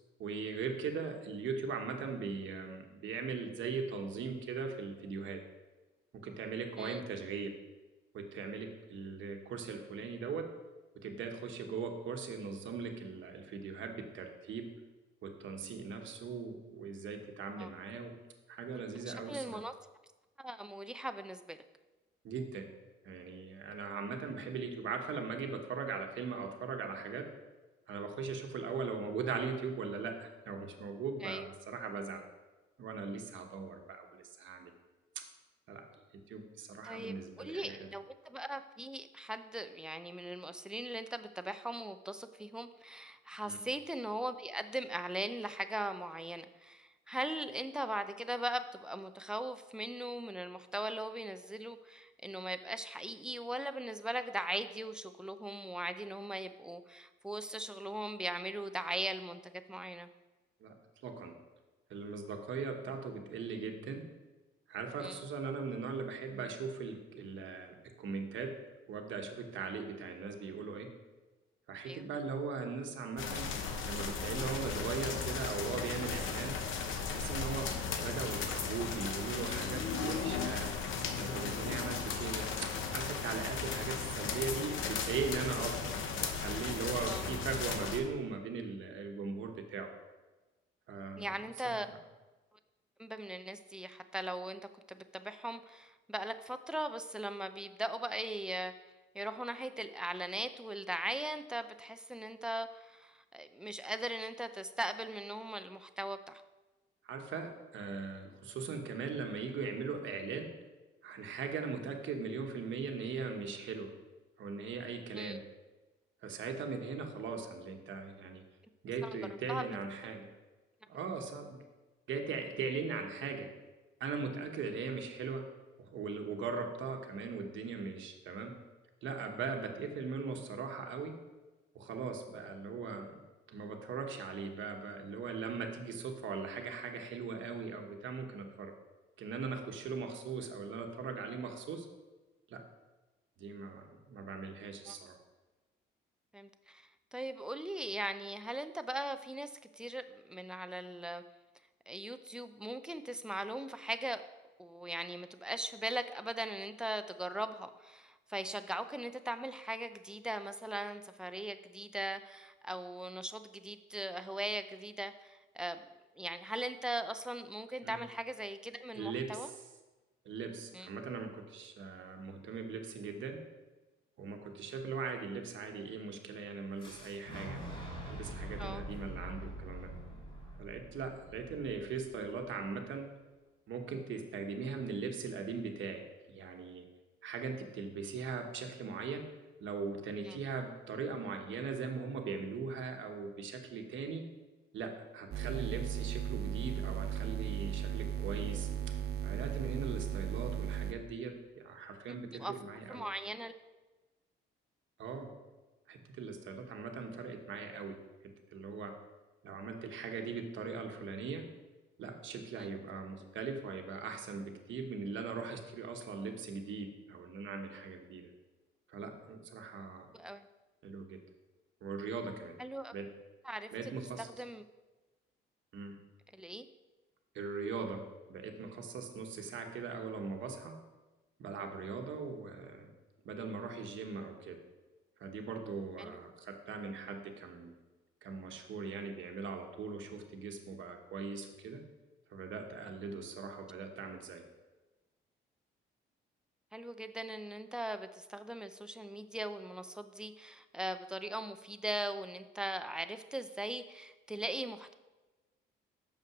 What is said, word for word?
وغير كده اليوتيوب عامةً بي بيعمل زي تنظيم كده في الفيديوهات، ممكن تعملي قوائم إمم. تشغيل، وتعملي الكورس الفلاني دوّة، وتبدئي تخشي جوّه الكورس ينظّم لِك ال الفيديوهات بالترتيب والتنسيق نفسه، وإزاي تتعاملي آه. معاه، حاجة لذيذة أوي شكل الصراحة. المنصة نفسها مُريحة بالنسبة لك. جدًا، يعني أنا عامةً باحب اليوتيوب، عارفة لمّا آجي باتفرّج على فيلم أو أتفرّج على حاجات، أنا باخش أشوف الأول هو موجود على اليوتيوب والّا لأ، لو مش موجود ب أيوه. الصراحة بازعل، اللي هو أنا لسه هادوّر بقى ولسه هاعمل، فلأ اليوتيوب الصراحة طيب بالنسبة قُل لي حاجة لي حلوة. لو أنت بقى في حد يعني من المؤثرين اللي أنت بتتابعهم وبتثق فيهم، إمم. حسيت إن هو بيقدّم إعلان لحاجة معيّنة، هل أنت بعد كده بقى بتبقى متخوّف منه من المحتوى اللي هو بينزّله إنه ما يبقاش حقيقي، والّا بالنسبة لك ده عادي وشغلهم وعادي إن هم يبقوا في وسط شغلهم بيعملوا دعاية لمنتجات معيّنة؟ لأ إطلاقًا، المصداقية بتاعته بتقل جدًا، عارفة إمم. خصوصًا أنا من النوع اللي باحب أشوف الك ال الكومنتات، وأبدأ أشوف التعليق بتاع الناس بيقولوا إيه، فحتّة أيوه. بقى اللي هو الناس عامةً لمّا بتلاقيه اللي هو متغيّر كده أو هو بيعمل إعلان، تحسّي إن هو بدأوا يكرهوه، بيقولوا له حاجات وِحشة، طَب أنت ليه عملت كده؟ عارفة التعليقات والحاجات السلبية دي بتضايقني أنا أكتر، بتخلّي اللي هو آه. في فجوة ما بينه وما بين ال الجمهور بتاعه، يعني أنت فبصراحة لأ. جنب من الناس دي حتى لو أنت كنت بتتابعهم بقى لك فترة، بس لمّا بيبدأوا بقى ي يروحوا ناحية الإعلانات والدعاية، أنت بتحس إن أنت مش قادر إن أنت تستقبل منهم المحتوى بتاعهم. عارفة آآ خصوصًا كمان لمّا ييجوا يعملوا إعلان عن حاجة أنا متأكد مليون في المِيّة إن هي مش حلوة، أو إن هي أي كلام، إمم. فساعتها من هنا خلاص اللي أنت يعني أنت جاي ت مثلًا جربتها تعلن قبل عن كده؟ حاجة آه ص جاي تع تعلني عن حاجة أنا متأكد إن هي مش حلوة وال وجرّبتها كمان والدنيا مش تمام، لأ ب باتقفل منه الصراحة أوي، وخلاص بقى اللي هو ما باتفرّجش عليه ب ب اللي هو لمّا تيجي صُدفة والّا حاجة، حاجة حلوة أوي أو بتاع ممكن أتفرّج، لكن إن أنا أخُش له مخصوص أو اللي أنا أتفرّج عليه مخصوص، لأ، دي ما ما باعملهاش آه. الصراحة. فهمتك. طيب قُل لي يعني هل أنت بقى في ناس كتير من على ال يوتيوب ممكن تسمع لهم في حاجة ويعني ما تبقاش في بالك أبدًا إن أنت تجرّبها، فيشجعوك إن أنت تعمل حاجة جديدة مثلًا سفرية جديدة أو نشاط جديد، هواية جديدة، آآ يعني هل أنت أصلًا ممكن تعمل إمم. حاجة زي كده من محتوى؟ اللبس، اللبس، إمم. عامةً أنا ما كنتش آه، مهتم بلبسي جدًا، وما كنتش شايف اللي هو عادي اللبس عادي إيه المشكلة يعني أمّا ألبس أي حاجة، ألبس الحاجات آه. القديمة اللي عندي والكلام ده. فلقيت لأ، لقيت إن في ستايلات عامةً ممكن تستخدميها من اللبس القديم بتاعِك، يعني حاجة أنتِ بتلبسيها بشكل معيّن، لو إمم. تنيتيها بطريقة معيّنة زي ما هُم بيعملوها أو بشكل تاني، لأ، هتخلّي اللبس شكله جديد أو هتخلّي شكلِك كويس، فبدأت من هنا الإستايلات والحاجات ديّة حرفيًا إمم. بتفرق معايا أفكار أوي. معينة. آه، حتّة الإستايلات عامةً فرقت معايا أوي، حتّة اللي هو لو عملت الحاجة دي بالطريقة الفلانية، لأ شكلي إمم. هيبقى مختلف وهيبقى أحسن بكتير من اللي أنا أروح أشتري أصلًا لبس جديد، أو إن أنا أعمل حاجة جديدة، فلأ بصراحة حلو أوي. حلو جدًا، والرياضة كمان، حلو أوي. بقيت عرفت بقيت مخصص تستخدم إمم، الإيه؟ الرياضة بقيت مخصص نُص ساعة كده أول أمّا باصحى بالعب رياضة، وبدل ما أروح الgym أو كده. فدي برضه حلو. خدتها من حد كان كان مشهور يعني بيعملها على طول، وشُفت جسمه بقى كويس وكده، فبدأت أقلّده الصراحة وبدأت أعمل زيه. حلو جدًا إن أنت بتستخدم السوشيال ميديا والمنصات دي آآ بطريقة مفيدة، وإن أنت عرفت إزاي تلاقي محت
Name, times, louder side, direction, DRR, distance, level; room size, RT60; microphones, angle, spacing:
voice 1, 0.2-5.4 6.1-7.5 8.1-10.5 11.0-14.7 15.2-18.1 18.5-19.6 22.2-22.7 23.0-27.2 27.9-32.2 32.8-34.7 35.1-35.2 35.7-35.8 36.3-37.9 43.4-43.6 60.6-60.7 61.0-61.3 61.9-64.0 64.7-68.5 68.9-70.9 71.7-73.5 73.8-76.6 77.1-80.8 81.2-89.9 90.9-91.3 91.6-92.0 107.0-110.5 111.0-113.9 114.4-115.4 116.2-118.4 118.8-120.3 120.9-121.6 122.1-123.5 124.0-125.4 125.8-128.5 129.0-131.1 131.7-138.7 139.2-141.9 142.5-142.6 143.4-145.2 167.8-168.0 168.9-169.5 170.2-173.4 174.2-177.6 178.1-179.9 180.6-183.1 183.7-186.0 186.3-186.8 187.2-189.2 189.6-194.2 194.7-198.9 199.2-203.1 205.0-205.3 205.9-208.0 208.5-208.9 209.4-211.5 212.0-218.3 218.9-220.1 220.8-221.2 221.8-222.6 222.9-223.1 223.7-224.3 225.7-226.0 227.3-228.0 228.3-230.8 231.4-232.9 233.2-234.6 235.2-237.7 238.2-241.8 242.3-244.4, right 5 dB, 70° right, 4 dB, 1.2 m, -40 dB
voice 2, 18.7-19.7 20.4-21.6 31.2-31.5 36.8-60.1 65.0-65.2 71.8-72.1 87.1-87.2 91.2-91.9 93.0-94.6 94.9-98.7 99.1-106.4 115.1-115.4 119.0-119.2 119.5-119.6 144.9-145.0 146.3-151.2 151.9-154.2 154.6-165.9 166.2-169.5 170.7-170.9 178.6-178.8 190.2-190.4 202.4-202.5 202.9-203.5 212.6-212.7 220.1-220.5 222.6-222.9 223.4-223.7 224.2-224.6 226.3-226.7 236.0-236.2 246.7-254.9, right 1 dB, 5° right, 9 dB, 0.5 m, -40 dB
sound 1, 73.2-88.0, left 5 dB, 80° left, 0.9 m, -36 dB
Boom, 176.8-182.7, right 1 dB, 25° left, 2.9 m, -45 dB
sound 2, 195.3-200.9, right 9 dB, 55° right, 0.5 m, -36 dB
6.9 x 5.6 x 6.0 m, 1.2 s
cardioid pair, 90°, 20 cm